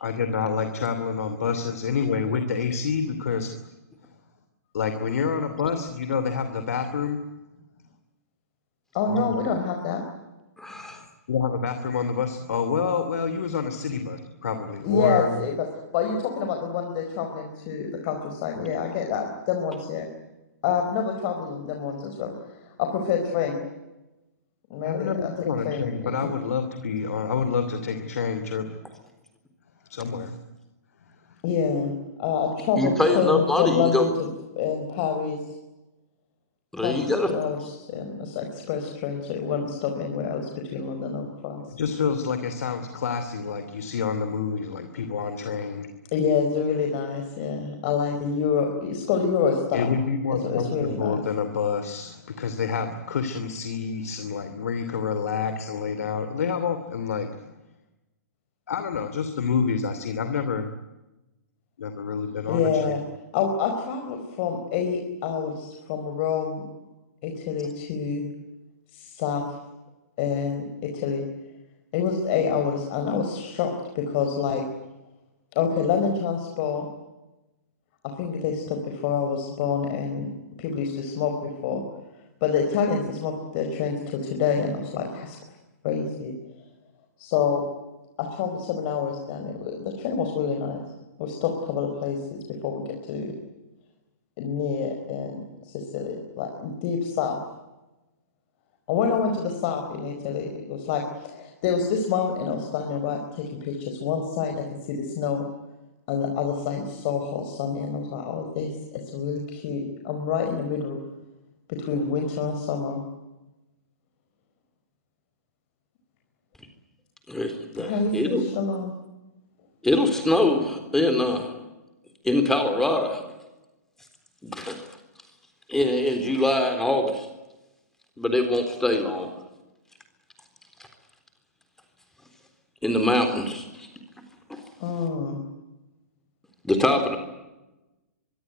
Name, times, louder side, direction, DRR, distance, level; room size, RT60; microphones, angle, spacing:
voice 1, 0.0-3.7 4.7-7.2 9.1-9.3 11.3-15.4 18.6-18.7 24.8-28.8 29.9-30.4 41.7-45.9 49.7-57.4 58.7-60.7 61.8-62.9, left 6 dB, 60° left, 9 dB, 2.8 m, -28 dB
voice 2, 8.9-10.0 14.8-15.7 15.9-20.1 20.6-22.3 22.6-23.6 24.7-25.3 25.6-26.3 31.4-31.9 32.2-34.3 34.6-35.4 36.8-37.0 37.3-41.7 46.1-49.9 50.4-51.2 62.5-63.0 63.3-66.6 67.2-68.3 68.9-69.4 70.2-71.2 71.9-73.7 73.9-74.6 75.5-76.9 78.2-80.3 80.6-81.3 81.6-81.8 82.4-85.4 85.8-86.3 87.2-87.6 88.2-90.8 91.2-93.3 94.4-97.4 98.9-105.5 106.1-111.0 111.7-113.0 117.8-118.9 134.8-135.4, left 6 dB, 40° left, 3 dB, 4.7 m, -27 dB
voice 3, 10.6-11.0 32.8-34.1 36.7-37.3 117.3-118.4 119.8-121.5 122.2-123.2 124.4-124.8 125.7-127.3 128.2-129.3 132.8-133.9 134.5-134.6 136.6-137.2, left 1 dB, 5° left, 6 dB, 3.8 m, -23 dB
24.5 x 24.0 x 9.4 m, 1.0 s
figure-of-eight pair, 120°, 9 cm